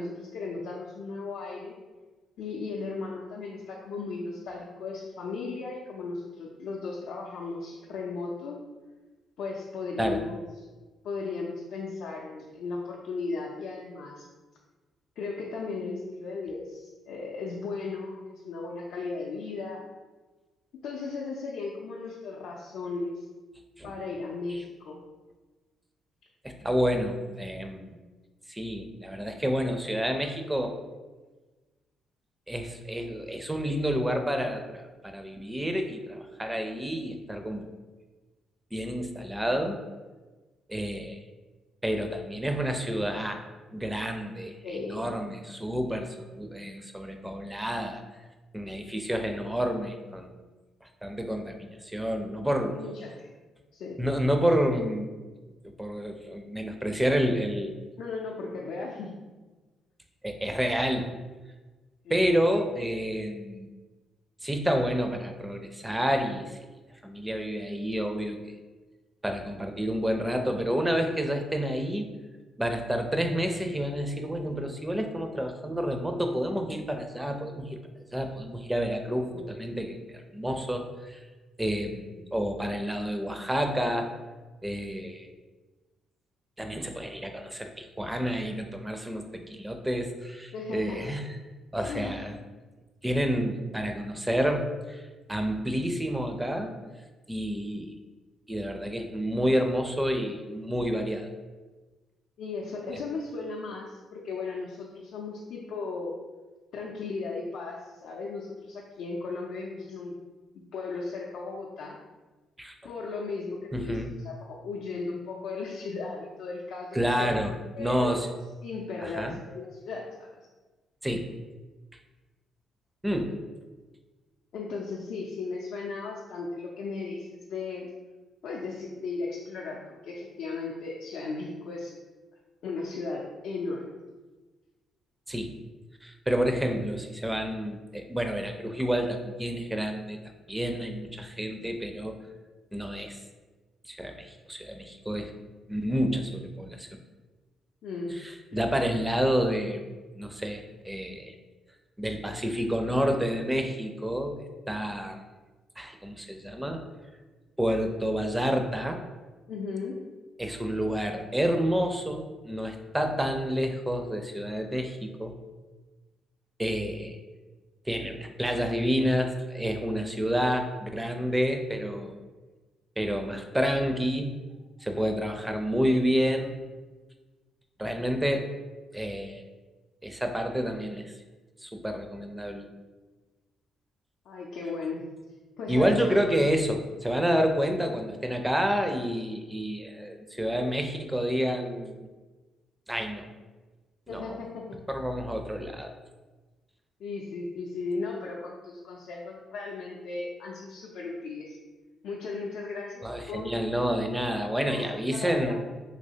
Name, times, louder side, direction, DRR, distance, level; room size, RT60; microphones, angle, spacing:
voice 1, 0.0-1.7 2.4-8.6 9.4-10.7 11.0-14.3 15.2-19.8 20.7-23.2 23.8-25.0 26.9-27.0 44.6-45.1 52.8-53.3 53.7-54.0 58.0-59.2 62.0-62.2 79.1-79.4 90.5-91.1 91.9-92.2 102.4-106.1 106.7-110.1 110.7-112.0 112.8-117.4 117.7-118.2 118.6-120.3 124.5-127.9 128.4-132.0 132.6-133.8 147.8-148.2 148.5-148.6 159.5-160.0 184.3-185.1 185.6-186.2 194.1-194.8 197.0-201.6 202.0-203.5 204.7-205.6, left 4 dB, 80° left, -3 dB, 0.4 m, -36 dB
voice 2, 26.4-27.9 28.5-30.8 32.5-37.7 38.7-39.8 40.7-41.2 41.8-43.4 43.7-48.0 48.5-50.4 50.8-51.6 51.8-52.8 54.0-55.1 55.6-57.9 60.2-61.1 62.1-63.7 64.4-66.6 67.0-68.5 69.2-72.1 72.6-77.8 78.1-81.2 81.6-84.1 84.6-85.3 86.6-91.2 91.7-92.4 93.0-95.0 95.3-96.7 97.3-97.9 98.5-101.3 102.9-103.0 112.6-112.7 113.7-114.1 116.9-118.3 119.0-119.4 121.0-121.3 123.0-123.3 135.3-135.5 136.0-140.2 140.5-142.2 142.7-143.2 143.9-145.3 145.7-146.9 148.1-149.8 150.2-151.3 152.0-155.2 155.8-156.8 157.6-159.0 160.4-165.4 166.6-167.2 167.9-172.2 173.0-174.3 174.8-176.5 177.8-178.5 178.9-179.4 180.0-181.1 181.6-182.7 185.7-192.0 192.9-193.3 194.1-194.4 194.9-195.9 203.0-205.6, equal, 10° right, 5 dB, 0.4 m, -29 dB
3.2 x 3.0 x 2.7 m, 1.3 s
cardioid pair, 90°, 0 cm